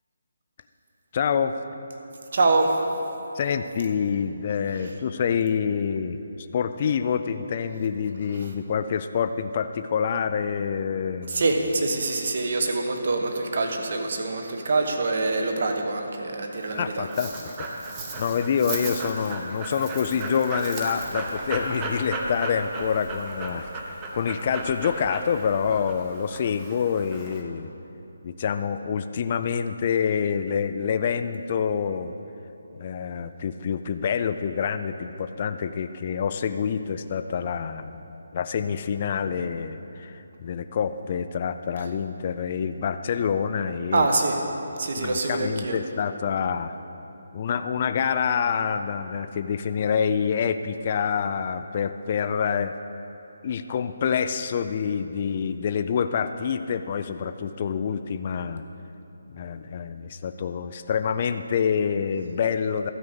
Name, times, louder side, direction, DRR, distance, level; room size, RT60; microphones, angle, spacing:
voice 1, 1.1-1.6 3.4-6.2 6.5-11.4 16.7-17.3 18.2-23.9 24.1-27.7 28.2-32.1 32.7-44.1 45.0-46.7 47.3-52.7 53.4-58.6 59.3-62.9, left 7 dB, 30° left, 10 dB, 0.3 m, -27 dB
voice 2, 2.3-2.8 4.8-4.9 8.4-8.5 11.3-17.1 43.9-44.4 44.8-45.8, right 3 dB, 50° right, 4 dB, 1.1 m, -25 dB
Dog, 16.6-27.4, right 2 dB, 15° right, 0.8 m, -34 dB
12.5 x 5.2 x 7.8 m, 2.9 s
hypercardioid pair, 170°, 0 cm